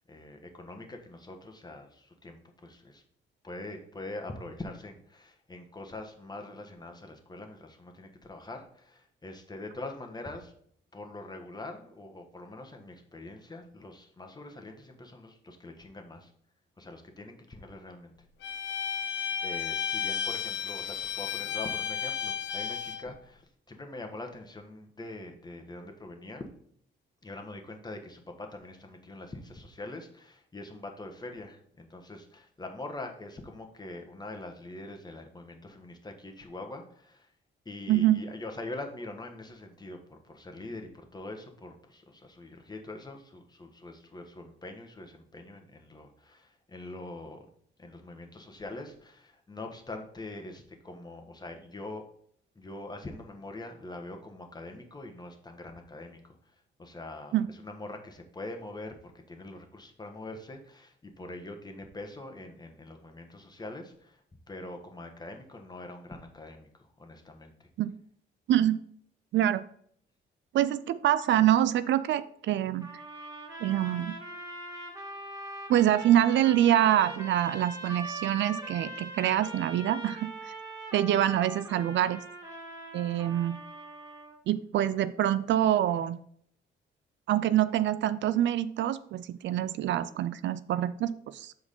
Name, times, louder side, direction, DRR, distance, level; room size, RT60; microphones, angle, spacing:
voice 1, 0.1-3.0 3.4-10.5 10.9-16.3 16.8-18.1 19.4-26.4 27.2-37.3 37.6-47.5 47.8-52.0 52.5-67.7, left 2 dB, 20° left, 4 dB, 1.3 m, -43 dB
Bowed string instrument, 18.4-23.1, left 8 dB, 70° left, 0.7 m, -33 dB
voice 2, 37.9-38.2 57.3-57.5 67.8-67.9 68.5-68.8 69.3-69.6 70.5-72.9 73.6-74.1 75.7-80.5 80.9-82.2 82.9-83.6 84.5-86.2 87.3-91.5, right 12 dB, 65° right, 15 dB, 0.4 m, -25 dB
Trumpet - Csharp natural minor, 72.8-84.4, right 2 dB, 15° right, 2.2 m, -42 dB
6.5 x 4.7 x 5.4 m, 0.63 s
cardioid pair, 90°, 20 cm